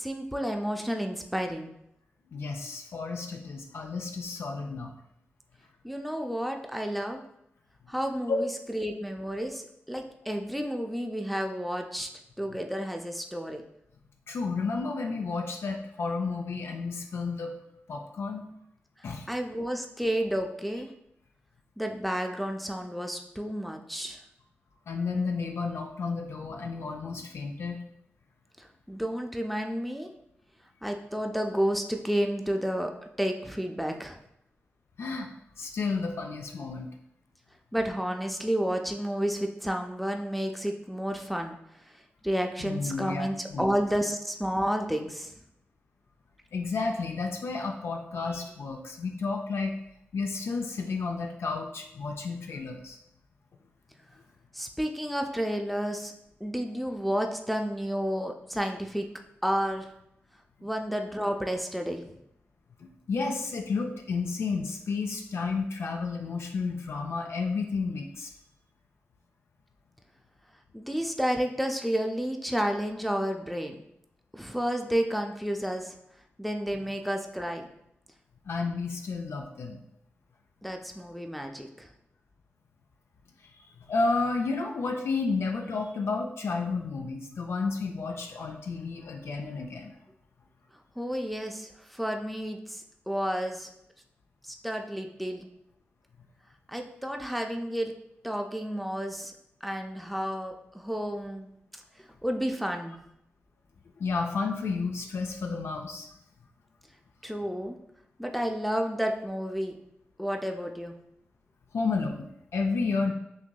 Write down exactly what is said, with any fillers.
Simple, emotional, inspiring. Yes, forest it is. Our list is solid now. You know what I love? How movies create memories. Like every movie we have watched together has a story. True. Remember when we watched that horror movie and you spilled the popcorn? I was scared, okay? That background sound was too much. And then the neighbor knocked on the door and you almost fainted? Don't remind me. I thought the ghost came to the take feedback. Still the funniest moment. But honestly, watching movies with someone makes it more fun. Reactions, comments, all the Reactions. small things. Exactly. That's why our podcast works. We talk like we are still sitting on that couch watching trailers. Speaking of trailers, did you watch the new scientific R one that dropped yesterday? Yes, it looked insane. Space, time, travel, emotional drama, everything mixed. These directors really challenge our brain. First, they confuse us, then, they make us cry. And we still love them. That's movie magic. Uh, you know what we never talked about? Childhood movies, the ones we watched on T V again and again. Oh, yes, for me it was Start Little. I thought having a talking mouse and how home would be fun. Yeah, fun for you, stress for the mouse. True, but I loved that movie. What about you? Home Alone. Every year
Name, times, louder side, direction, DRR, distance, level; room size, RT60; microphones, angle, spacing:
voice 1, 0.0-1.7 5.8-7.2 7.9-12.1 12.4-13.6 19.0-20.9 21.8-24.2 28.6-30.1 30.8-32.9 33.2-34.2 37.7-41.6 41.9-45.3 54.5-56.1 56.4-59.1 59.4-59.9 60.6-62.0 70.7-73.8 74.3-76.0 76.4-77.7 80.6-81.9 91.0-93.7 94.4-95.5 96.7-97.9 98.2-99.3 99.6-101.5 102.0-103.0 107.2-107.8 108.2-109.7 110.2-110.9, equal, ahead, 3 dB, 0.4 m, -31 dB
voice 2, 2.3-4.9 8.3-8.4 14.3-17.6 17.9-18.4 19.0-19.3 24.9-27.8 35.0-35.3 35.6-36.9 42.6-43.7 46.5-49.7 50.1-53.0 60.6-60.7 62.8-68.3 78.5-79.8 83.9-89.9 104.0-106.1 111.7-113.1, left 4 dB, 75° left, 2 dB, 0.4 m, -31 dB
5.9 x 2.6 x 2.2 m, 0.78 s
wide cardioid pair, 85°, 4 cm